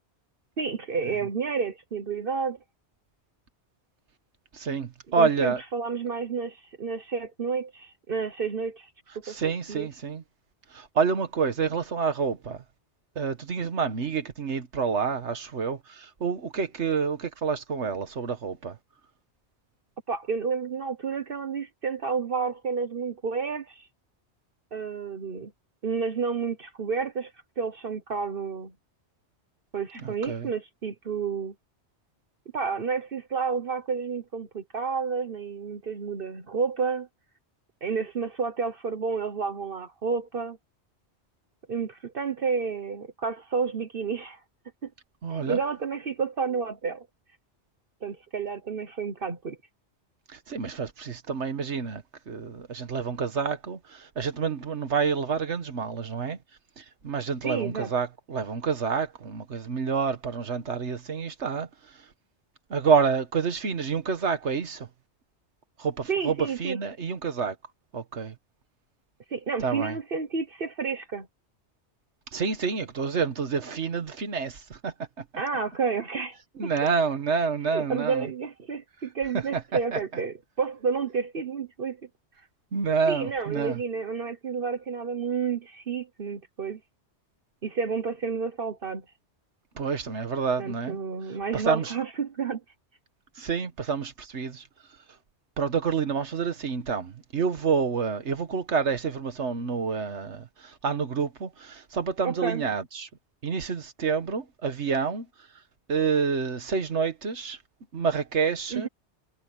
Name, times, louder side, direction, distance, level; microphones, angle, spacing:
voice 1, 0.6-2.6 5.1-8.9 9.1-9.4 9.7-9.9 20.1-23.9 24.7-25.5 25.8-28.7 29.7-31.5 32.5-37.1 37.8-40.6 41.7-44.4 44.8-44.9 45.3-47.1 48.0-49.6 57.4-57.9 66.1-66.8 69.3-71.3 75.4-76.7 77.7-82.0 83.1-86.8 87.6-89.0 90.6-92.6 102.2-102.6 108.7-108.9, right 5 dB, 55° right, 1.3 m, -30 dB
voice 2, 4.5-5.6 9.2-10.2 10.7-12.6 13.2-18.8 29.9-30.5 45.2-45.6 50.3-56.4 56.8-62.0 62.7-64.9 65.8-67.6 67.9-68.4 69.6-70.0 72.3-75.2 76.6-78.3 79.5-80.0 82.7-83.8 89.8-91.0 91.5-91.9 93.4-94.6 95.6-103.1 103.4-105.3 105.9-107.6 107.9-108.9, right 5 dB, 80° right, 1.7 m, -28 dB
omnidirectional pair, 1.2 m